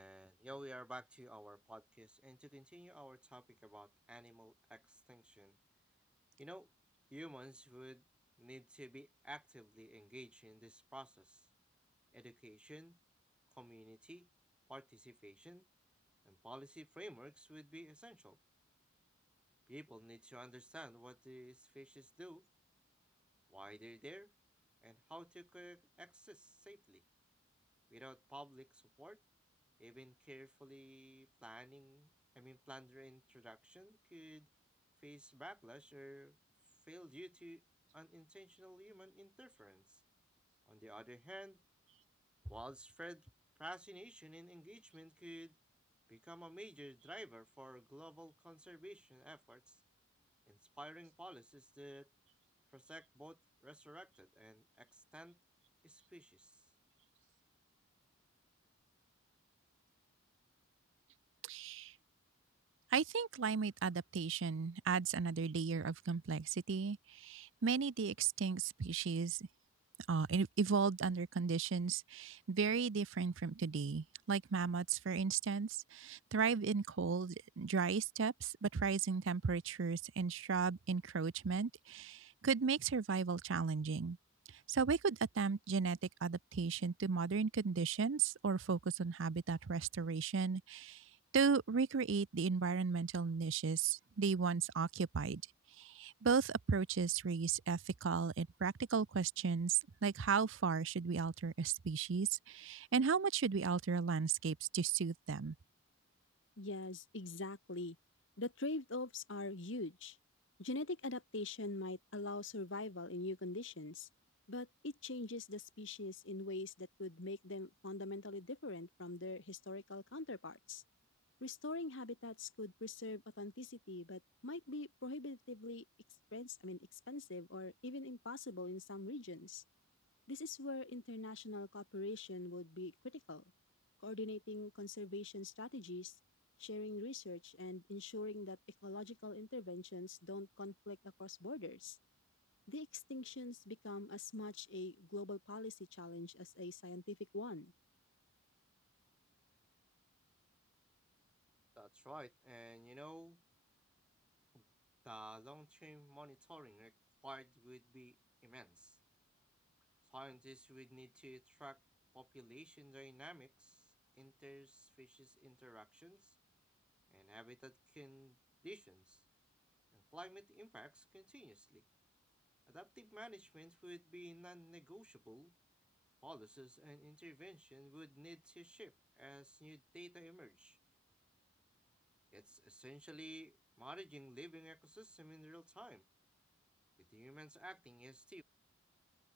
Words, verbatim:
And yeah, we are back to our podcast and to continue our topic about animal extinction. You know, humans would need to be actively engaged in this process. Education, community, participation, and policy frameworks would be essential. People need to understand what these species do, why they're there, and how to coexist safely. Without public support, even carefully planning, I mean, planned reintroduction could face backlash or fail due to unintentional human interference. On the other hand, widespread fascination and engagement could become a major driver for global conservation efforts, inspiring policies that protect both resurrected and extant species. I think climate adaptation adds another layer of complexity. Many of the extinct species uh, e- evolved under conditions very different from today. Like mammoths, for instance, thrive in cold, dry steppes, but rising temperatures and shrub encroachment could make survival challenging. So we could attempt genetic adaptation to modern conditions or focus on habitat restoration to recreate the environmental niches they once occupied. Both approaches raise ethical and practical questions like how far should we alter a species and how much should we alter landscapes to suit them. Yes, exactly. The trade offs are huge. Genetic adaptation might allow survival in new conditions, but it changes the species in ways that could make them fundamentally different from their historical counterparts. Restoring habitats could preserve authenticity but might be prohibitively expense, I mean expensive or even impossible in some regions. This is where international cooperation would be critical, coordinating conservation strategies, sharing research, and ensuring that ecological interventions don't conflict across borders. The extinctions become as much a global policy challenge as a scientific one. That's right. And you know, the long term monitoring required would be immense. Scientists would need to track population dynamics, interspecies interactions, and habitat conditions, and climate impacts continuously. Adaptive management would be non negotiable. Policies and intervention would need to shift as new data emerge. It's essentially managing living ecosystem in real time, with humans acting as stewards.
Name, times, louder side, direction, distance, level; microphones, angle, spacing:
voice 1, 0.0-5.6 6.4-6.7 7.1-8.0 8.4-11.5 12.1-13.0 13.5-14.3 14.7-15.7 16.2-18.4 19.7-22.5 23.5-24.3 24.8-27.0 27.9-29.2 29.8-32.1 32.4-34.5 35.0-36.4 36.9-37.6 37.9-40.0 40.7-41.6 42.4-43.3 43.6-45.6 46.1-49.8 50.5-52.1 52.7-55.4 55.8-56.7 151.8-153.4 154.5-154.6 155.0-156.9 157.2-158.2 158.4-159.0 160.1-161.8 162.1-166.4 167.1-168.4 168.6-169.2 169.9-171.8 172.7-175.6 176.2-180.8 182.3-186.0 187.1-188.4, equal, 5° right, 3.5 m, -54 dB
voice 2, 61.4-61.9 62.9-69.5 70.1-84.2 84.7-91.0 91.3-95.4 95.8-105.5, right 5 dB, 60° right, 0.5 m, -35 dB
voice 3, 106.6-108.0 108.4-110.2 110.6-114.1 114.5-120.8 121.4-125.8 126.3-126.8 127.1-129.6 130.3-133.4 134.0-136.2 136.6-142.0 142.7-147.7, left 2 dB, 60° left, 1.8 m, -44 dB
head